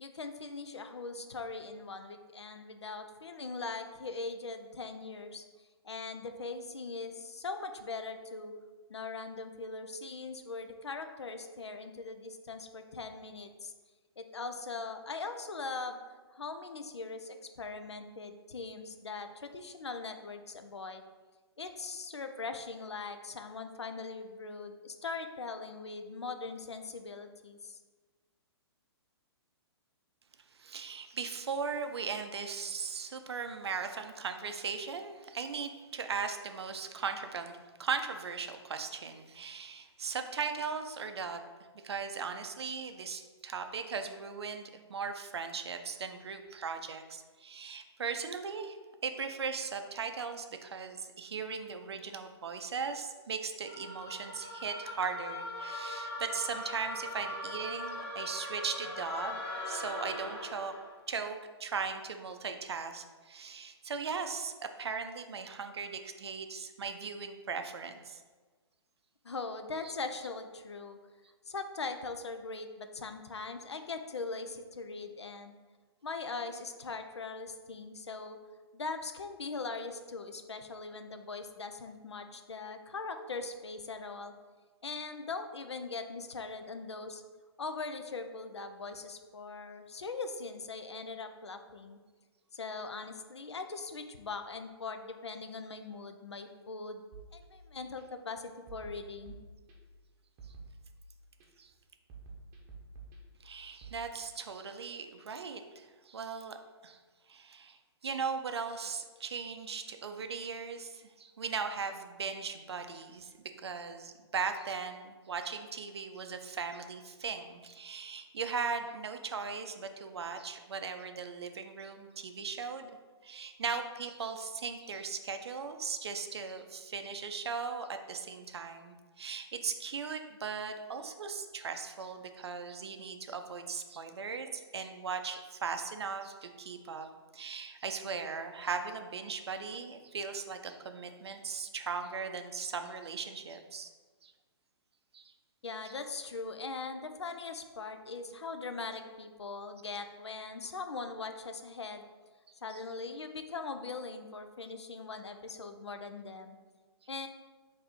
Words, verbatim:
You can finish a whole story in one weekend without feeling like you aged ten years. And the pacing is so much better too. No random filler scenes where the characters stare into the distance for ten minutes. It also I also love how miniseries experiment with themes that traditional networks avoid. It's refreshing like someone finally brewed storytelling with modern sensibilities. Before we end this super marathon conversation, I need to ask the most controver- controversial question: subtitles or dub? Because honestly, this topic has ruined more friendships than group projects. Personally, I prefer subtitles because hearing the original voices makes the emotions hit harder. But sometimes if I'm eating, I switch to dub so I don't choke, choke trying to multitask. So, yes, apparently my hunger dictates my viewing preference. Oh, that's actually true. Subtitles are great, but sometimes I get too lazy to read and my eyes start resting. So, dubs can be hilarious too, especially when the voice doesn't match the character's face at all. And don't even get me started on those overly cheerful dub voices for serious scenes I ended up laughing. So, honestly, I just switch back and forth depending on my mood, my food, and my mental capacity for reading. That's totally right. Well, you know what else changed over the years? We now have binge buddies because back then watching T V was a family thing. You had no choice but to watch whatever the living room T V showed. Now people sync their schedules just to finish a show at the same time. It's cute but also stressful because you need to avoid spoilers and watch fast enough to keep up. I swear, having a binge buddy feels like a commitment stronger than some relationships. Yeah, that's true. And the funniest part is how dramatic people get when someone watches ahead. Suddenly, you become a villain for finishing one episode more than them. And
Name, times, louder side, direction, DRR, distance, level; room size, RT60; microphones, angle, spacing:
voice 1, 0.0-5.4 5.8-8.5 8.9-13.7 14.2-16.0 16.3-21.0 21.6-27.8 69.2-71.0 71.5-75.5 76.0-78.4 78.7-84.3 84.8-87.2 87.6-92.0 92.5-97.0 97.3-99.4 145.6-152.0 152.6-156.6 157.1-157.3, left 4 dB, 80° left, 8 dB, 0.4 m, -41 dB
voice 2, 30.5-41.5 41.8-48.8 49.0-59.4 59.7-60.7 61.1-64.5 64.8-68.2 69.8-69.9 101.6-101.7 103.4-106.6 106.8-107.0 107.3-107.8 108.0-122.9 123.2-137.1 137.3-143.9 144.2-144.3 145.1-145.3, right 5 dB, 70° right, 7 dB, 0.5 m, -38 dB
sound 1, 53.6-60.9, left 1 dB, 15° left, 1.0 m, -40 dB
sound 2, 97.1-98.0 98.7-100.0 100.4-101.5 102.1-104.0, right 3 dB, 25° right, 0.8 m, -51 dB
4.1 x 2.6 x 4.2 m, 1.4 s
figure-of-eight pair, 125°, 14 cm